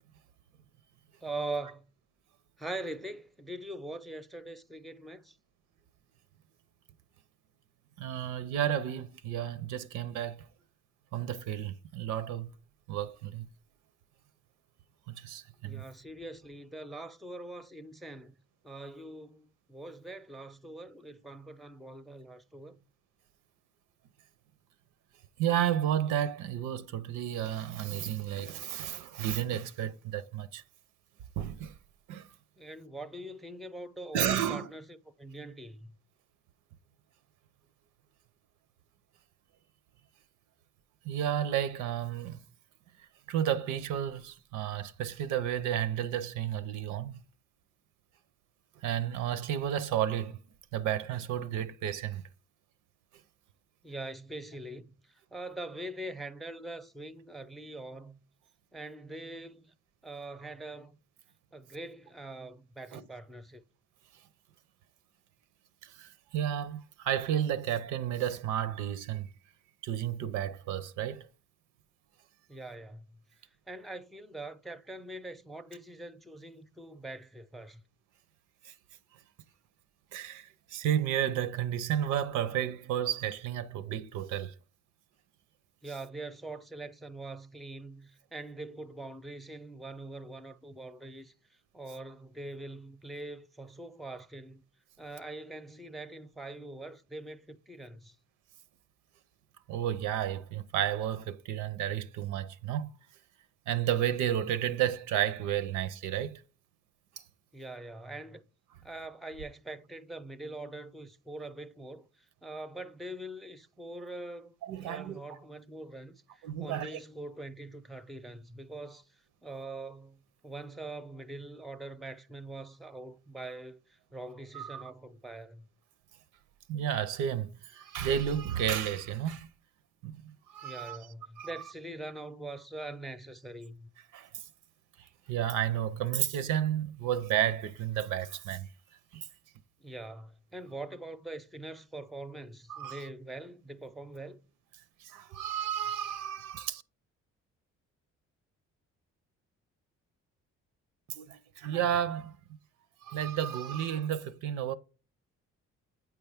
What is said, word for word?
Uh, Hi Ritik, did you watch yesterday's cricket match? Uh, yeah, Ravi. Yeah, just came back from the field. A lot of work. Like, oh, just a second. Yeah, seriously, the last over was insane. Uh, you watched that last over? Irfan Pathan bowled the last over. Yeah, I watched that. It was totally uh, amazing. Like, didn't expect that much. And what do you think about the opening partnership of Indian team? Yeah, like um, through the pitch was uh, especially the way they handled the swing early on, and honestly, it was a solid. The batsman showed great patience. Yeah, especially uh, the way they handled the swing early on, and they uh, had a, a great uh, batting partnership. Yeah, I feel the captain made a smart decision choosing to bat first, right? Yeah, yeah. And I feel the captain made a smart decision choosing to bat first. Same here, the conditions were perfect for settling a to- big total. Yeah, their shot selection was clean and they put boundaries in one over one or two boundaries, or they will play for so fast in uh, I can see that in five overs they made fifty runs. Oh yeah, if in five or fifty run, that is too much, you know. And the way they rotated the strike well nicely, right? Yeah, yeah. And uh, I expected the middle order to score a bit more, uh, but they will score uh, uh, not much more runs, only score twenty to thirty runs because uh, once a middle order batsman was out by wrong decision of umpire. Yeah, same. They look careless, you know. Yeah, yeah. That silly run out was unnecessary. Yeah, I know. Communication was bad between the batsmen. Yeah. And what about the spinners' performance? They well, they perform well. Yeah, like the googly in the fifteen over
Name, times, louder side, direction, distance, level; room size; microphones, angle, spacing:
voice 1, 1.2-1.8 2.6-5.4 15.6-18.3 18.6-22.8 32.6-35.9 53.8-58.2 58.7-59.7 60.0-61.0 61.5-63.6 72.5-73.1 73.7-77.8 85.8-91.3 91.7-94.6 95.0-98.2 107.5-108.4 108.8-114.5 114.8-119.0 119.4-125.7 130.6-133.9 139.8-144.4, right 2 dB, ahead, 0.5 m, -43 dB
voice 2, 8.0-10.4 11.1-12.5 12.9-13.5 15.2-15.8 25.4-30.6 31.4-31.7 32.1-32.2 34.1-34.7 41.0-42.4 43.3-47.2 48.8-50.4 50.7-52.2 62.9-63.0 66.0-69.3 69.8-71.3 80.1-84.5 99.7-102.9 103.7-106.4 114.6-115.2 116.4-116.9 124.5-124.8 126.7-129.5 130.0-131.0 131.4-131.5 134.1-134.3 135.3-138.7 139.1-139.3 142.7-143.0 145.1-146.8 151.1-152.3 153.1-154.7, right 10 dB, 85° right, 0.6 m, -32 dB
8.3 x 4.6 x 3.5 m
cardioid pair, 90°, 30 cm